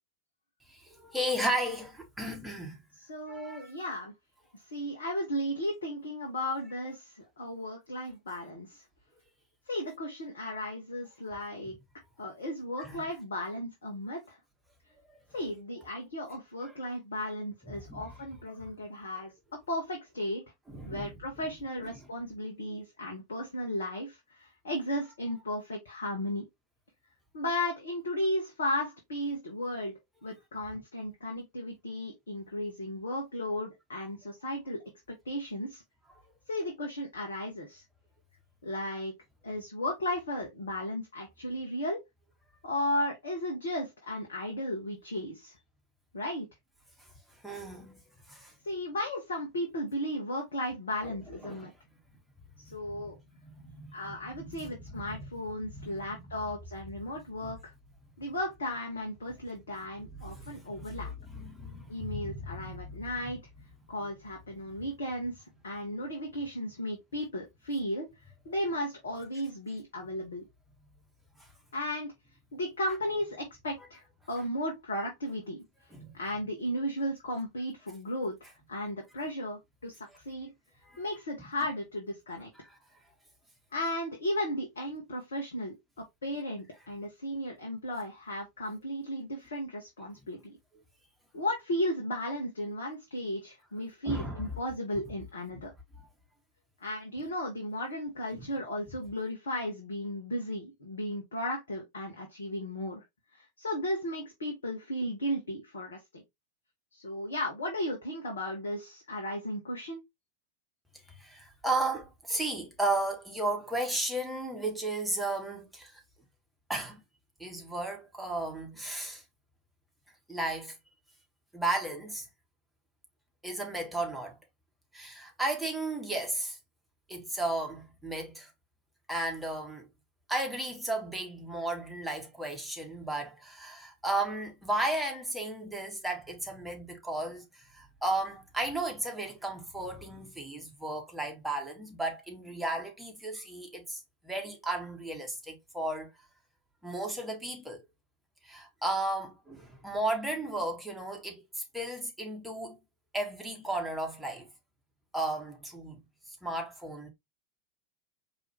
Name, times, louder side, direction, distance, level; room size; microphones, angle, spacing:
voice 1, 0.7-2.8 3.3-3.7 12.8-13.0 17.7-18.1 20.7-21.2 47.4-48.0 48.3-48.5 51.0-51.2 51.4-51.7 52.7-53.1 53.4-53.9 54.3-55.3 55.8-56.1 56.4-56.5 57.4-57.5 60.2-62.8 64.6-64.7 71.4-71.5 75.9-76.1 80.8-81.0 82.6-82.7 94.0-94.4 95.5-95.7 111.2-116.0 116.7-117.0 117.4-119.2 120.3-120.7 121.5-122.3 123.4-124.4 124.9-126.6 127.1-128.5 129.1-129.9 130.3-146.1 146.8-147.8 148.4-152.8 153.1-154.5 155.1-156.0 156.4-157.1, right 1 dB, 5° right, 1.5 m, -34 dB
voice 2, 3.1-4.1 4.7-8.8 9.7-11.8 12.2-14.4 15.3-19.3 19.7-20.4 20.9-26.4 27.3-34.8 35.2-35.8 36.5-37.8 38.6-39.1 39.4-42.0 42.6-45.5 46.1-46.5 48.6-51.7 52.6-53.2 53.9-57.7 58.2-61.1 61.9-63.4 63.9-68.1 68.4-70.4 71.7-72.1 72.5-75.6 76.1-80.5 81.0-82.5 83.7-85.7 86.2-90.6 91.3-95.7 96.8-103.0 103.3-106.2 106.9-110.0, left 1 dB, 65° left, 1.2 m, -35 dB
4.7 x 3.1 x 3.1 m
figure-of-eight pair, 90°, 0 cm